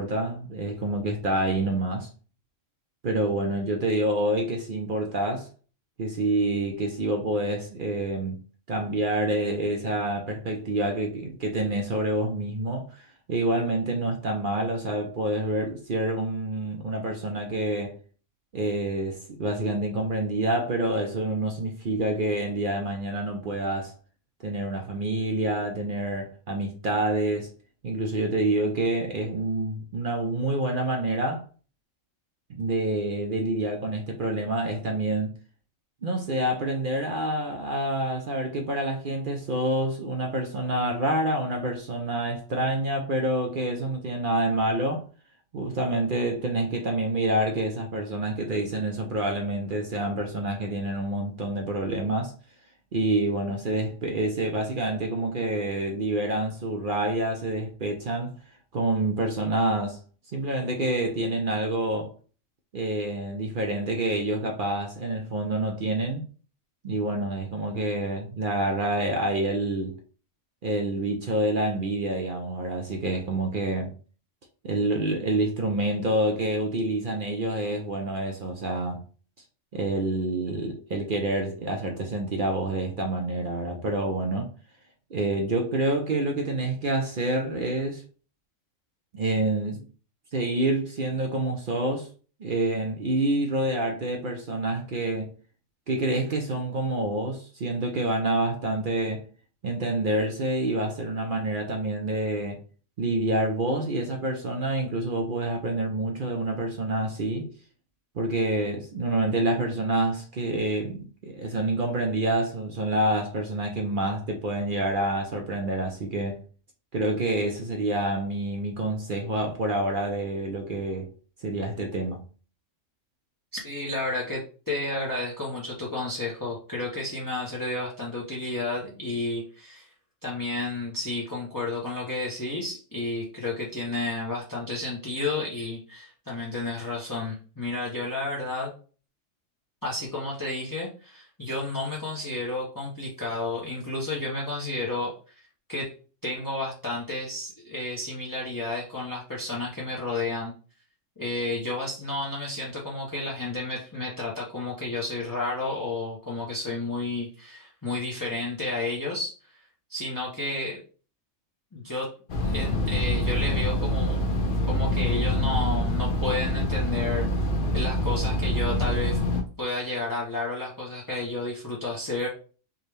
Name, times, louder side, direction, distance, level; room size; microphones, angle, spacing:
voice 1, 0.0-2.1 3.0-5.5 6.0-8.4 8.7-18.0 18.5-24.0 24.4-27.5 27.8-31.4 32.5-35.3 36.0-45.0 45.5-52.3 52.9-58.3 58.7-60.0 60.3-62.1 62.7-66.3 66.8-70.0 70.6-73.9 74.6-79.0 79.7-84.5 85.1-88.0 89.1-89.8 90.3-92.1 92.4-95.3 95.9-99.2 99.6-102.6 103.0-107.5 108.1-116.4 116.9-121.1 121.4-122.2, right 1 dB, 50° right, 0.7 m, -27 dB
voice 2, 123.5-129.9 130.2-138.7 139.8-145.3 145.7-145.9 146.2-150.5 151.2-160.8 161.7-162.1 162.4-164.2 164.6-167.3 167.7-169.2 169.6-172.3, left 2 dB, 20° left, 0.7 m, -31 dB
sound 1, 162.3-169.4, left 1 dB, 50° left, 0.8 m, -25 dB
4.7 x 2.3 x 3.2 m
omnidirectional pair, 1.3 m